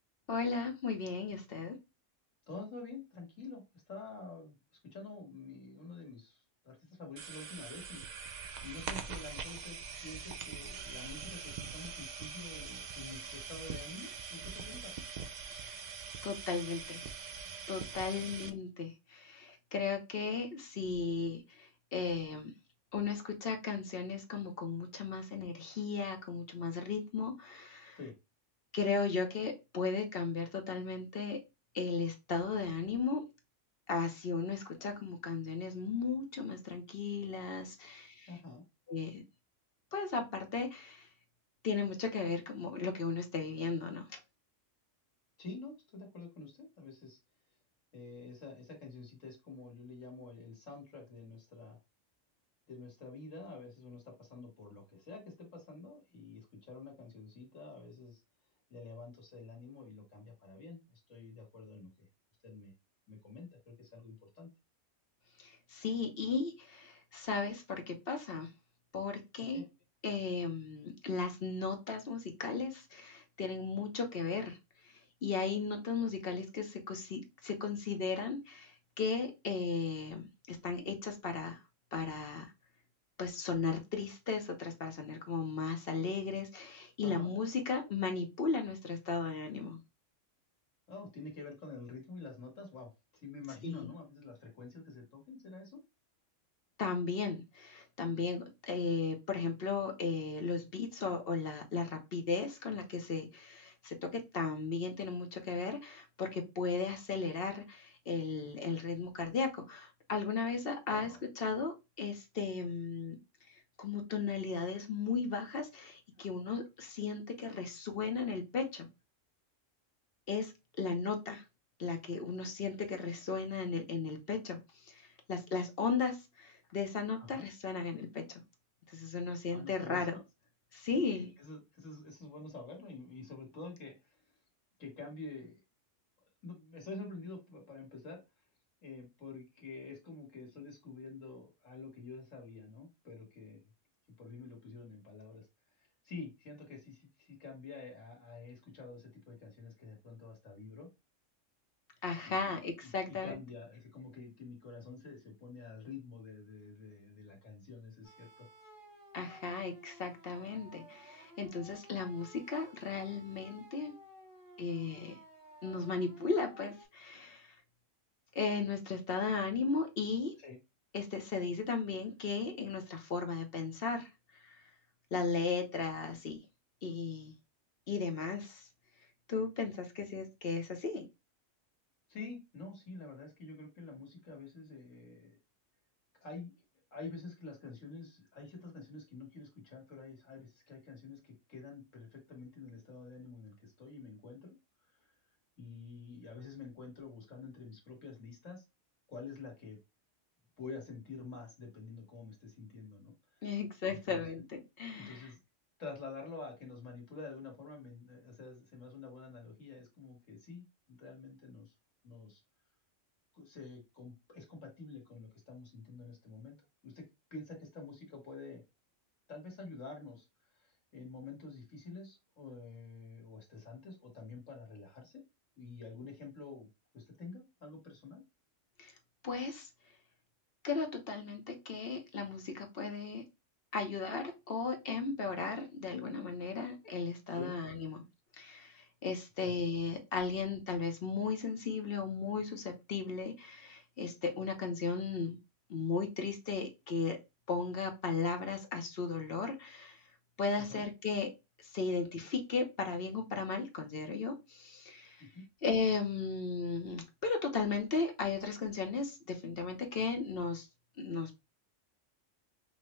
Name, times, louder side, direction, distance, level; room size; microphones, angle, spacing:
voice 1, 0.3-1.8 15.6-15.8 16.2-17.0 17.7-22.5 22.9-28.0 28.7-31.4 31.7-33.2 33.9-38.3 38.9-39.2 39.9-41.1 41.6-44.2 65.4-68.5 68.9-69.6 70.0-74.6 74.8-74.9 75.2-81.6 81.9-82.5 83.2-89.8 93.6-93.9 96.8-113.2 113.8-118.9 120.3-120.5 120.8-121.4 121.8-124.6 124.9-125.0 125.3-128.4 128.9-130.1 130.7-131.3 152.0-153.4 159.1-163.9 164.6-165.2 165.6-167.5 168.3-170.3 170.9-174.1 174.3-174.6 175.1-176.4 176.8-177.3 177.9-178.7 179.3-181.0 203.4-205.3 228.8-228.9 229.2-229.7 230.6-233.2 233.7-238.0 238.4-245.4 245.7-247.2 247.5-250.0 250.4-251.3 251.6-255.2 255.6-260.7 261.0-261.5, left 5 dB, 55° left, 0.9 m, -36 dB
voice 2, 2.5-4.6 4.9-8.0 8.6-14.9 18.1-18.3 28.0-28.1 38.3-38.6 45.4-47.2 47.9-51.8 52.7-58.2 58.7-62.1 62.4-62.7 63.1-64.5 69.4-69.6 87.0-87.3 90.9-95.8 110.9-111.2 127.2-127.5 129.5-130.2 131.1-134.2 134.8-135.6 136.4-138.2 138.8-143.6 144.2-145.5 145.8-150.9 152.3-158.5 170.4-170.6 182.1-185.4 186.2-186.6 186.9-194.5 194.9-195.1 195.6-198.6 199.1-199.8 200.6-203.4 203.8-204.2 205.0-205.4 205.8-211.7 212.0-212.4 213.3-216.6 216.8-217.0 217.3-218.6 219.3-220.3 220.5-225.2 225.6-226.7 226.9-228.2 237.3-237.5 239.4-239.6 250.7-250.8 255.2-255.5, left 4 dB, 90° left, 1.8 m, -48 dB
sound 1, 7.2-18.5, right 6 dB, 60° right, 0.4 m, -43 dB
sound 2, 158.0-166.9, right 1 dB, 45° right, 1.6 m, -57 dB
5.4 x 2.1 x 3.0 m
omnidirectional pair, 1.3 m